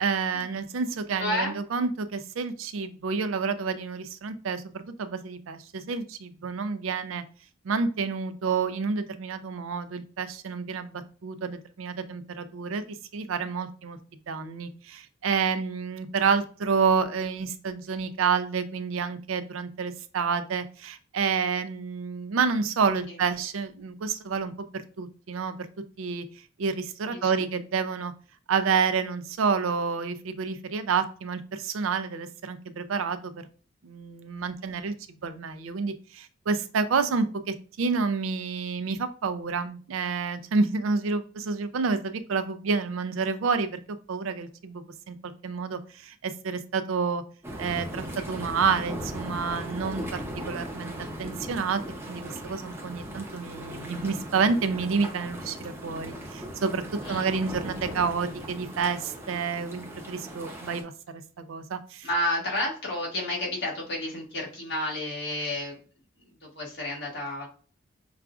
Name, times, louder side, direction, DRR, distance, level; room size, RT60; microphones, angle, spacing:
voice 1, 0.0-7.2 7.6-14.0 14.3-25.6 26.0-26.2 26.6-28.1 28.5-33.4 33.8-43.8 44.1-47.2 47.6-50.9 51.2-51.8 52.1-56.8 57.1-62.1, right 5 dB, 80° right, 11 dB, 0.4 m, -29 dB
voice 2, 1.2-1.5 23.1-23.2 27.1-27.4 57.0-57.3 62.0-65.8 66.4-67.5, left 1 dB, 55° left, -3 dB, 1.6 m, -31 dB
sound 1, 47.4-60.8, equal, 15° right, 0.7 m, -38 dB
5.7 x 2.4 x 2.4 m, 0.40 s
head